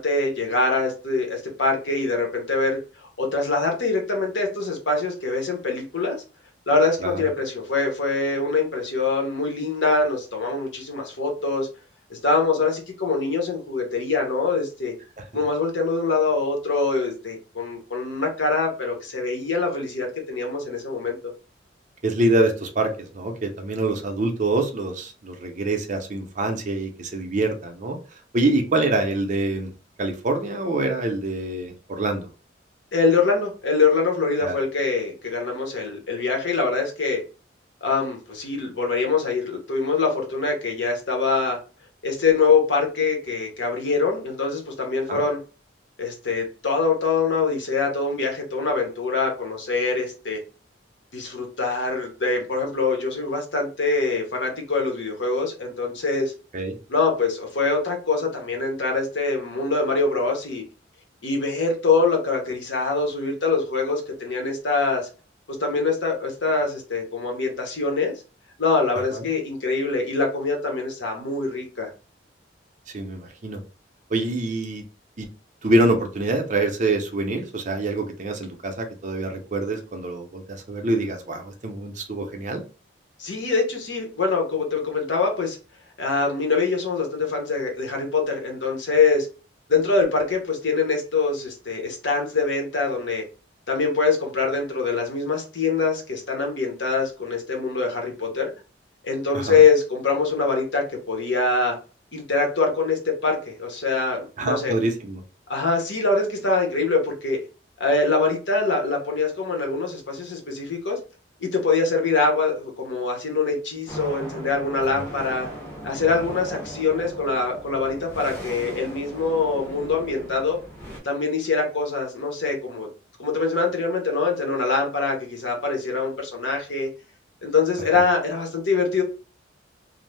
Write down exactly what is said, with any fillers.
llegar a este, a este parque y de repente ver o trasladarte directamente a estos espacios que ves en películas, la verdad es que no tiene Claro. precio. Fue, fue una impresión muy linda, nos tomamos muchísimas fotos, estábamos ahora sí que como niños en juguetería, ¿no? Este, nomás volteando de un lado a otro, este, con, con una cara, pero que se veía la felicidad que teníamos en ese momento. Que es la idea de estos parques, ¿no? Que también a los adultos los los regrese a su infancia y que se diviertan, ¿no? Oye, ¿y cuál era? ¿El de California o era el de Orlando? El de Orlando, el de Orlando, Florida fue Ya. el que, que ganamos el, el viaje y la verdad es que, am, pues sí, volveríamos a ir. Tuvimos la fortuna de que ya estaba este nuevo parque que, que abrieron, entonces pues también Ajá. fueron este, todo, toda una odisea, todo un viaje, toda una aventura, conocer, este, disfrutar de, por ejemplo, yo soy bastante fanático de los videojuegos, entonces, Okey. no, pues fue otra cosa también entrar a este mundo de Mario Bros. y, y ver todo lo caracterizado, subirte a los juegos que tenían estas, pues también esta, estas, este, como ambientaciones. No, la verdad es Ajá. que increíble. Y la comida también estaba muy rica. Sí, me imagino. Oye, ¿y y tuvieron oportunidad de traerse souvenirs? O sea, ¿hay algo que tengas en tu casa que todavía recuerdes cuando lo volteas a verlo y digas: "Guau, este momento estuvo genial"? Sí, de hecho sí. Bueno, como te lo comentaba, pues, ah, mi novia y yo somos bastante fans de de Harry Potter. Entonces, dentro del parque, pues, tienen estos, este, stands de venta donde también puedes comprar dentro de las mismas tiendas que están ambientadas con este mundo de Harry Potter. Ajá. Entonces, compramos una varita que podía interactuar con este parque. O sea, no Ah, sé. padrísimo. Ajá, sí, la verdad es que estaba increíble porque, eh, la varita la la ponías como en algunos espacios específicos y te podía servir agua, como haciendo un hechizo, encender alguna lámpara, hacer algunas acciones con la con la varita para que el mismo mundo ambientado también hiciera cosas, no sé, como como te mencionaba anteriormente, ¿no? Encender una lámpara, que quizá apareciera un personaje. Entonces Ajá. era era bastante divertido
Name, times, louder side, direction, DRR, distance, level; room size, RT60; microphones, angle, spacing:
voice 1, 0.0-2.8 3.2-6.2 6.7-11.7 12.1-14.9 15.3-21.2 32.9-37.2 37.8-41.6 42.0-45.4 46.0-50.4 51.1-56.3 56.9-60.6 61.2-65.1 65.5-68.1 68.6-71.9 83.2-85.6 86.0-89.3 89.7-93.2 93.7-98.5 99.0-101.8 102.1-104.7 105.5-107.4 107.8-111.0 111.4-115.5 115.8-120.6 121.0-122.9 123.2-126.9 127.4-129.0, left 4 dB, 75° left, 2 dB, 0.9 m, -24 dB
voice 2, 22.0-28.0 28.3-29.7 30.0-32.3 34.4-34.6 45.1-45.2 56.5-56.8 69.1-69.3 72.9-73.6 74.1-74.8 75.2-75.3 75.6-82.6 99.3-99.6 104.4-105.2 114.8-114.9 127.9-128.0, right 2 dB, 40° right, 4 dB, 0.6 m, -25 dB
sound 1, 113.9-121.0, equal, 10° left, 0.9 m, -38 dB
2.6 x 2.0 x 3.2 m, 0.35 s
head